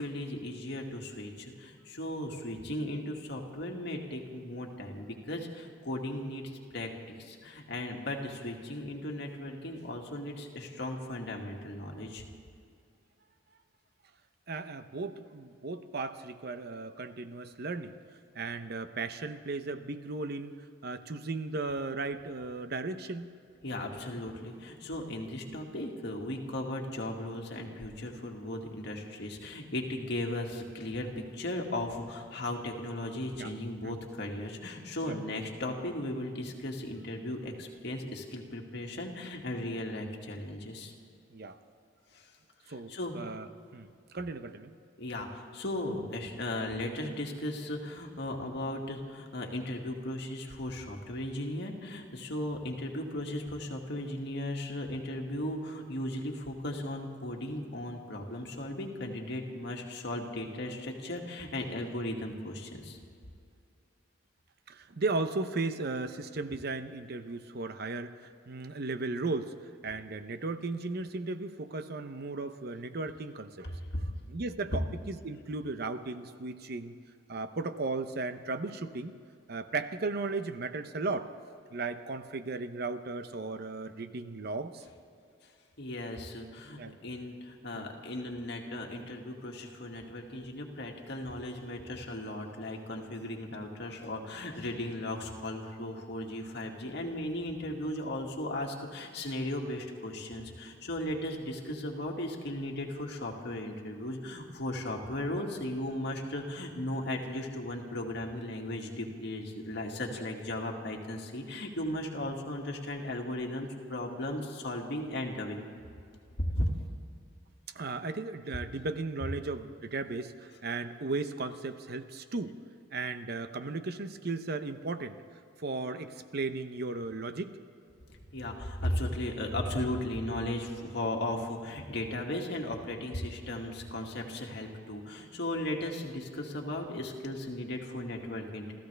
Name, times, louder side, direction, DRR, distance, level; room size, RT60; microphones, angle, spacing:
voice 1, 0.0-12.2 23.6-31.1 31.3-40.9 42.1-42.3 42.6-43.2 45.0-63.0 73.7-74.1 85.8-115.7 116.4-116.7 128.3-138.7, left 1 dB, 65° left, 1 dB, 2.0 m, -36 dB
voice 2, 14.5-17.9 18.3-20.5 20.8-23.3 33.3-33.5 33.8-33.9 35.1-35.2 41.3-41.6 42.7-43.9 44.1-44.7 64.7-69.6 69.8-73.8 74.3-76.9 77.3-79.1 79.5-81.3 81.7-84.8 86.8-87.0 87.7-87.9 93.9-94.0 117.7-122.6 122.9-125.2 125.6-127.6, right 3 dB, 55° right, 10 dB, 0.8 m, -36 dB
29.5 x 14.5 x 3.4 m, 2.5 s
head